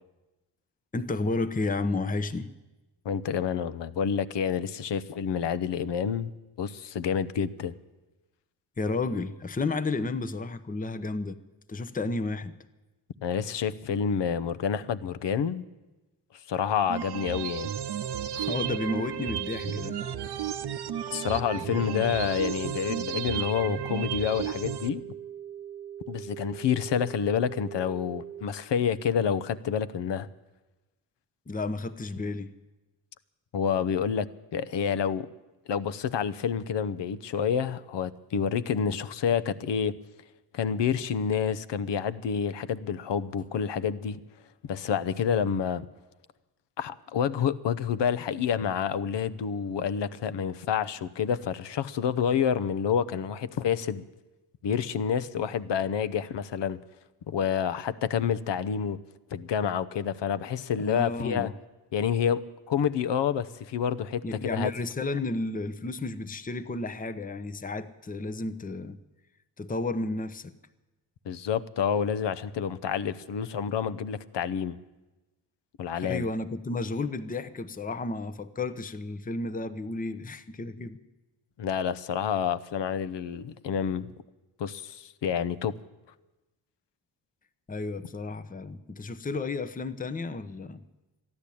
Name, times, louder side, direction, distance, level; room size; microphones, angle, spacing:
voice 1, 0.9-2.5 8.8-11.4 11.7-12.5 18.3-20.0 21.7-21.8 31.5-32.5 60.8-61.5 64.2-69.0 69.6-70.5 75.9-81.0 87.7-90.8, left 3 dB, 15° left, 0.8 m, -32 dB
voice 2, 3.0-6.3 6.6-7.7 13.2-15.6 16.5-17.7 19.6-19.7 21.1-25.0 26.1-30.3 33.5-35.3 35.7-40.0 40.5-44.2 44.6-45.9 46.8-54.0 54.6-56.8 57.3-59.0 59.3-61.5 61.9-64.2 64.5-64.7 71.3-74.8 75.8-76.3 81.6-84.1 84.6-85.7, left 7 dB, 60° left, 0.8 m, -28 dB
sound 1, 16.9-24.9, right 9 dB, 50° right, 0.8 m, -33 dB
sound 2, 18.4-28.4, right 10 dB, 5° right, 1.3 m, -42 dB
13.5 x 10.5 x 8.4 m
supercardioid pair, 45°, 49 cm